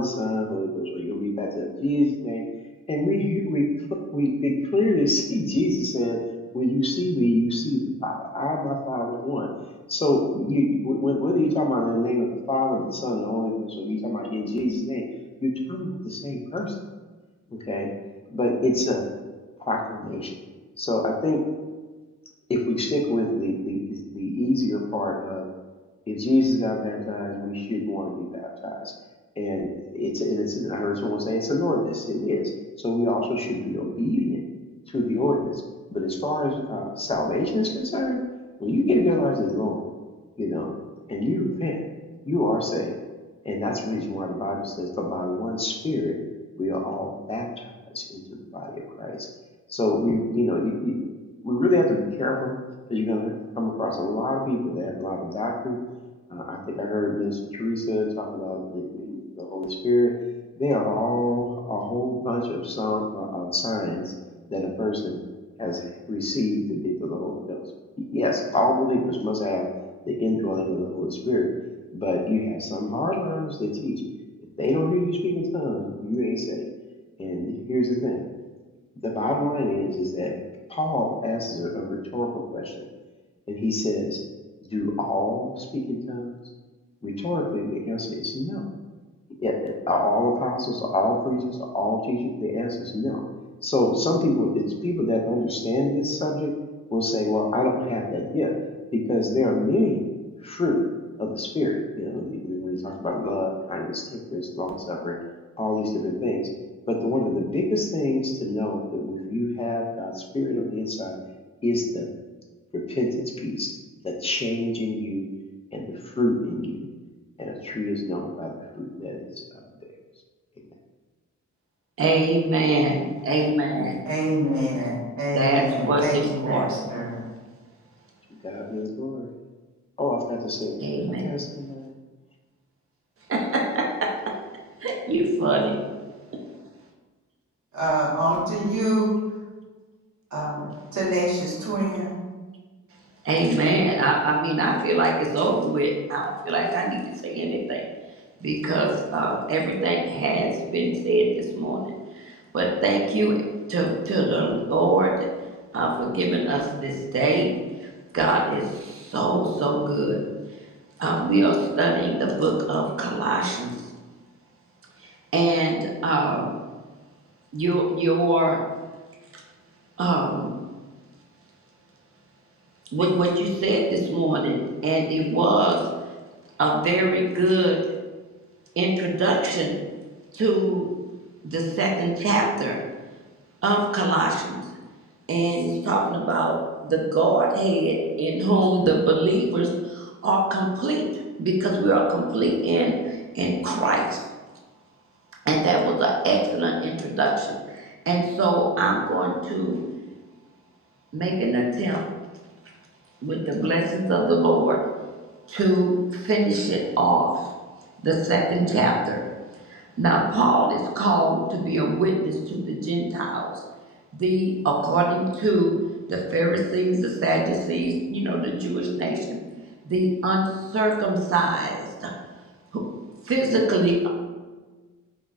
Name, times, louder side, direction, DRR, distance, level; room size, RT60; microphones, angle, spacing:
voice 1, 0.0-2.4 2.9-6.2 6.5-9.5 9.9-15.0 15.4-16.8 17.5-17.9 18.3-19.1 19.6-20.4 20.8-21.4 22.5-25.5 26.1-28.9 29.4-32.5 32.8-34.4 34.9-35.6 35.9-38.2 38.6-39.8 40.4-40.7 41.1-41.8 42.2-42.9 43.4-46.2 46.6-49.3 49.7-51.0 51.4-52.6 52.9-55.8 56.3-60.2 60.6-64.1 64.5-65.2 65.6-67.6 68.1-69.7 70.1-71.5 71.9-74.0 74.6-76.7 77.2-78.2 79.0-80.4 80.7-82.8 83.5-84.2 84.6-86.4 87.0-88.6 89.4-93.2 93.6-96.5 96.9-98.6 98.9-100.0 100.4-100.8 101.2-105.2 105.6-106.5 106.9-111.2 111.6-112.1 112.7-113.7 114.0-115.3 115.7-116.9 117.4-119.9 128.4-129.3 130.0-130.8 131.2-131.9, left 1 dB, 20° left, 1 dB, 0.4 m, -26 dB
voice 2, 122.0-124.0 125.3-126.7 130.8-131.4 133.3-133.8 134.8-135.8 143.2-147.9 148.4-151.9 152.2-153.3 153.7-155.3 155.7-157.5 157.8-157.9 158.1-160.2 161.0-163.8 165.3-166.5 167.5-168.6 170.0-170.5 172.9-175.9 176.6-177.8 178.8-179.8 180.3-180.9 181.4-182.8 183.6-184.6 185.3-186.6 186.8-191.1 191.4-194.2 195.5-199.8 201.1-202.0 203.2-204.8 205.5-207.5 208.0-209.2 209.7-213.5 214.1-215.7 216.1-219.4 219.8-222.1 222.7-222.8 223.2-224.1, right 2 dB, 50° right, 0 dB, 0.6 m, -23 dB
voice 3, 124.0-127.2 137.7-139.1 140.3-142.2, right 1 dB, 75° right, -6 dB, 1.2 m, -25 dB
5.2 x 2.2 x 2.4 m, 1.3 s
wide cardioid pair, 155°, 29 cm